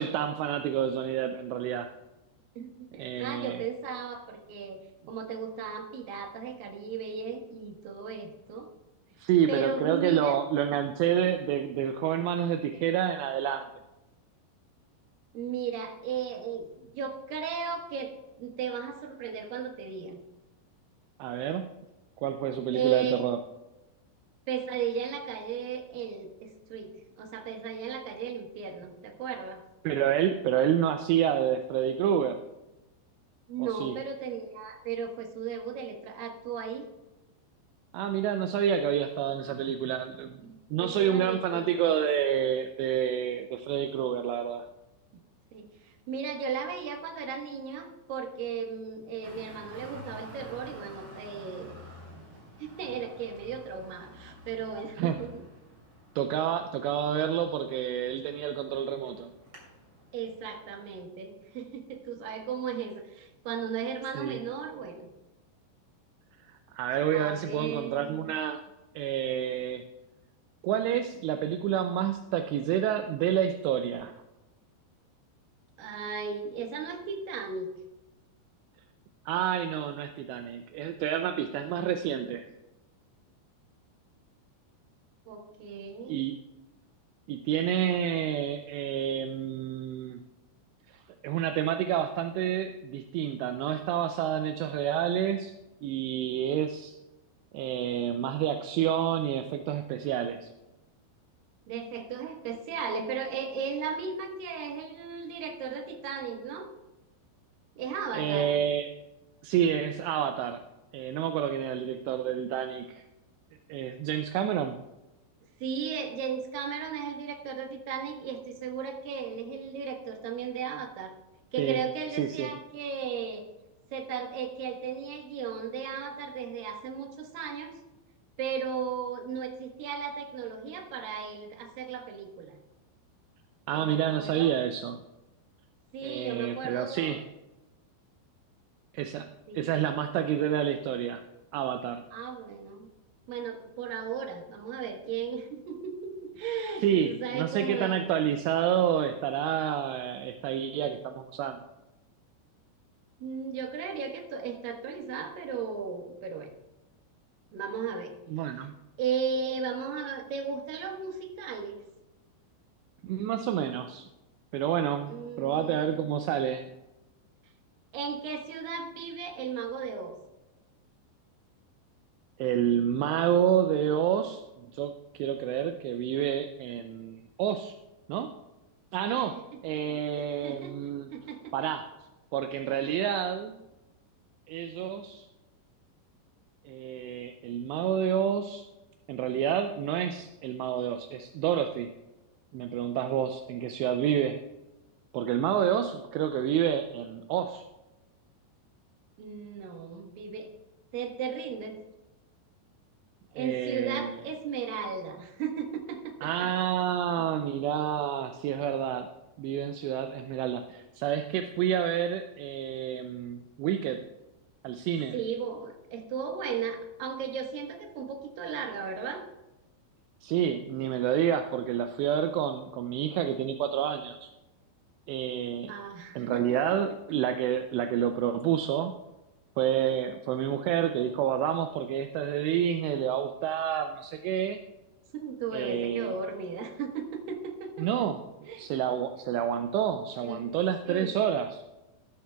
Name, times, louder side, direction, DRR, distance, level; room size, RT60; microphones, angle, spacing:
voice 1, 0.0-1.9 3.0-3.6 9.2-13.6 21.2-21.7 22.2-23.4 29.8-32.4 33.6-34.0 37.9-44.7 55.0-55.2 56.2-59.3 64.2-64.4 66.5-68.6 69.0-69.8 70.6-74.1 79.3-82.5 86.1-86.4 87.3-90.2 91.2-95.6 95.8-97.0 97.5-100.5 108.1-108.9 109.4-110.6 110.9-113.0 113.7-114.8 121.6-121.8 122.2-122.5 133.7-135.0 136.0-137.2 138.9-139.3 139.5-141.2 141.5-142.0 146.8-151.6 158.3-158.7 163.0-164.1 164.5-166.7 172.4-174.9 175.2-177.8 178.1-178.3 178.9-181.1 181.5-181.9 182.3-183.6 184.5-185.3 186.7-188.7 189.1-191.9 192.5-194.4 195.1-197.6 203.4-204.2 206.2-209.1 209.4-214.0 214.6-215.2 220.2-224.3 225.1-225.7 226.2-229.0 229.6-234.6 235.5-236.1 237.8-238.2 238.6-241.6, right 10 dB, 85° right, 7 dB, 2.5 m, -29 dB
voice 2, 2.6-4.8 5.1-8.7 9.5-10.4 15.3-20.2 22.7-23.3 24.5-29.6 33.5-36.9 40.4-41.7 45.5-51.8 52.6-55.5 60.1-65.1 67.1-68.3 75.8-77.7 85.3-86.2 101.7-106.7 107.8-108.5 115.6-121.1 121.5-123.5 123.9-127.7 128.4-132.6 133.7-134.5 135.9-137.2 139.5-139.7 142.1-142.9 143.3-148.0 153.2-156.5 157.5-158.1 159.0-161.8 165.1-166.1 167.9-170.2 180.4-180.7 181.1-181.6 182.8-183.0 199.2-200.5 200.9-201.8 203.3-206.5 207.2-207.3 215.1-219.2 225.7-226.8 235.1-237.9 238.5-238.7 240.2-240.4 240.9-241.1, right 7 dB, 65° right, 2 dB, 2.5 m, -35 dB
Traffic noise roadway noise, 49.2-61.0, equal, 30° right, 3.5 m, -50 dB
14.5 x 12.0 x 2.3 m, 1.0 s
omnidirectional pair, 5.4 m